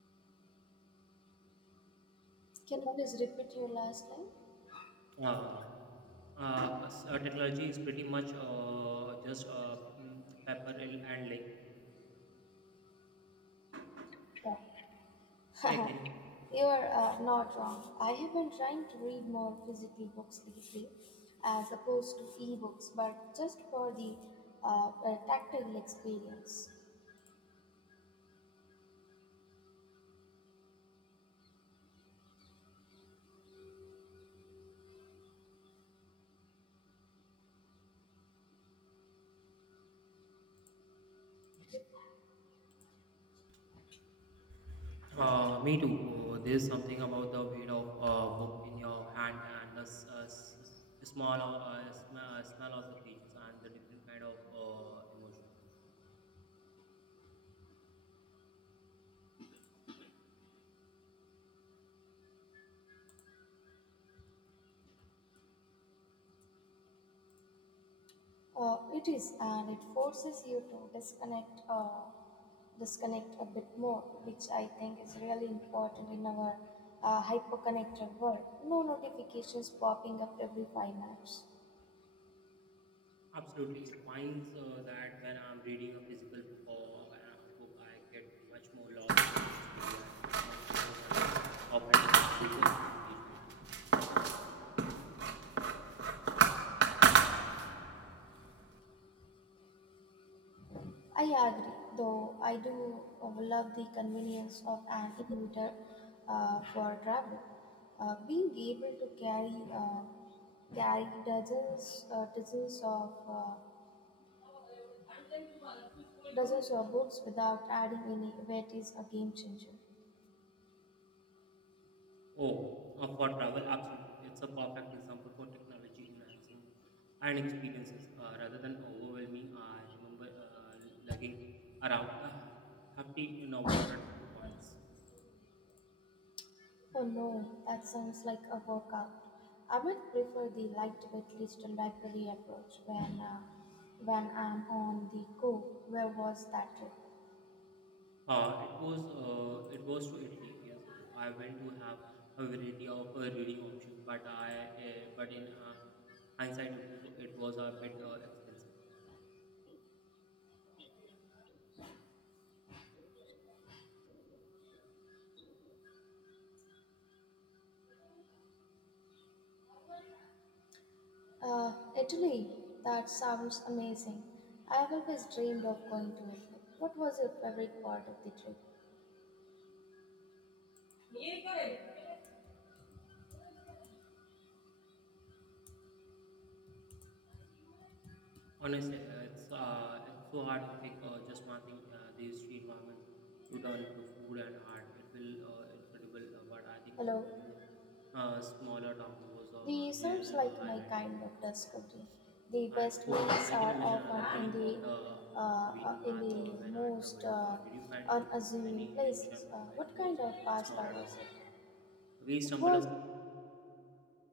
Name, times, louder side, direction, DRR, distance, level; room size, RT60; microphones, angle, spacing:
voice 1, 2.7-4.3 4.7-4.9 14.4-14.6 15.6-15.9 16.5-20.2 20.7-20.9 21.4-24.2 24.6-26.7 33.6-34.0 34.5-34.6 42.0-42.1 68.5-72.1 72.8-76.6 77.0-81.4 87.5-87.6 100.3-100.4 100.7-105.7 106.3-107.4 108.0-110.1 110.7-113.6 114.5-115.9 116.2-119.6 133.6-133.9 134.4-134.5 136.9-139.1 139.7-143.4 144.0-146.9 150.7-151.0 161.8-161.9 162.7-162.8 163.7-163.8 169.9-170.2 171.4-172.5 172.8-174.2 174.7-176.4 176.8-178.1 178.4-178.5 181.1-182.2 183.7-183.8 193.6-193.9 197.0-197.3 199.6-202.1 202.5-204.8 205.3-207.6 208.1-209.2 209.5-211.3 212.6-212.8, left 2 dB, 30° left, 11 dB, 0.7 m, -38 dB
voice 2, 5.2-5.7 6.4-11.4 13.7-14.1 15.7-16.0 44.7-50.5 51.0-55.3 83.3-90.1 90.4-91.2 91.7-93.4 122.3-122.7 122.9-126.6 127.2-131.3 131.8-132.4 133.0-134.0 134.3-134.7 148.3-152.0 152.4-153.7 154.1-155.8 156.4-158.6 188.6-193.0 193.5-194.8 195.1-197.0 197.3-197.6 198.1-200.7 202.7-203.2 203.5-205.2 205.7-208.2 208.7-210.1 210.7-211.1 212.2-212.9, right 3 dB, 80° right, 6 dB, 1.4 m, -41 dB
sound 1, 89.1-92.9 93.4-94.4 94.8-97.8, right 6 dB, 65° right, 1.3 m, -30 dB
29.0 x 17.5 x 8.3 m, 2.9 s
head